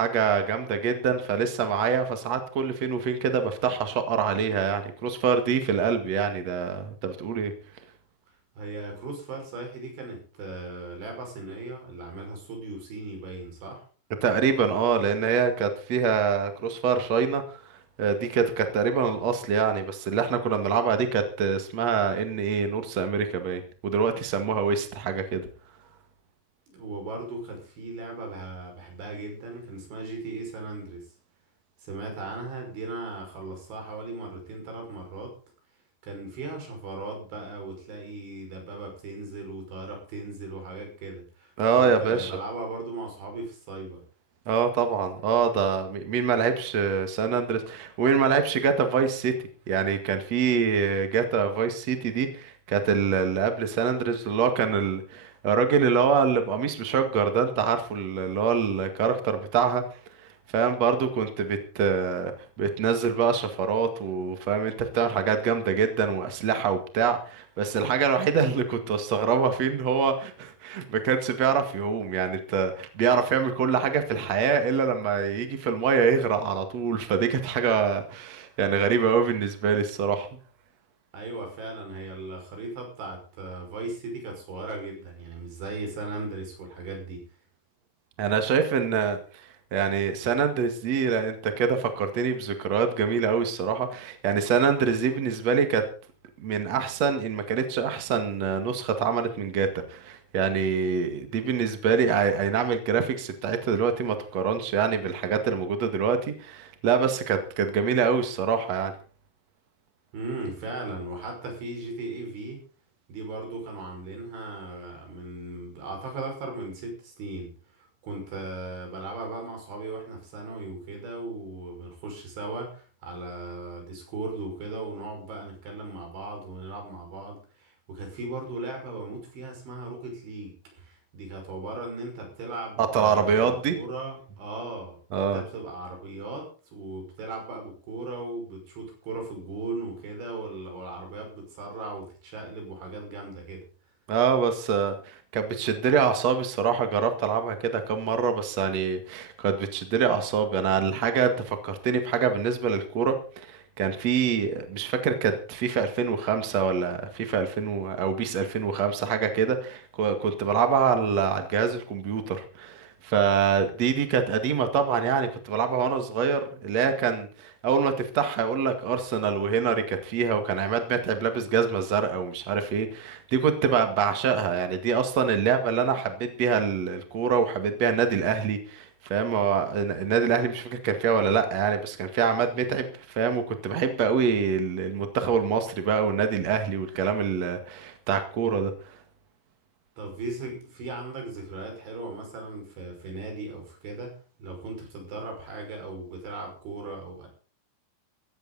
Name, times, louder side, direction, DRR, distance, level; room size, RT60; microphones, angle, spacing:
voice 1, 0.0-7.5 14.2-17.6 18.0-25.5 41.6-42.3 44.5-49.3 49.7-59.8 60.5-62.3 62.6-80.3 88.2-95.8 96.4-108.9 132.8-133.7 135.1-135.4 144.1-189.0, right 6 dB, 50° right, 7 dB, 2.4 m, -25 dB
voice 2, 8.6-13.8 26.7-31.0 31.8-35.3 36.0-44.0 81.1-87.2 110.1-112.6 113.1-143.6 190.0-197.3, right 3 dB, 80° right, 3 dB, 8.2 m, -37 dB
16.5 x 15.0 x 4.1 m, 0.38 s
omnidirectional pair, 5.3 m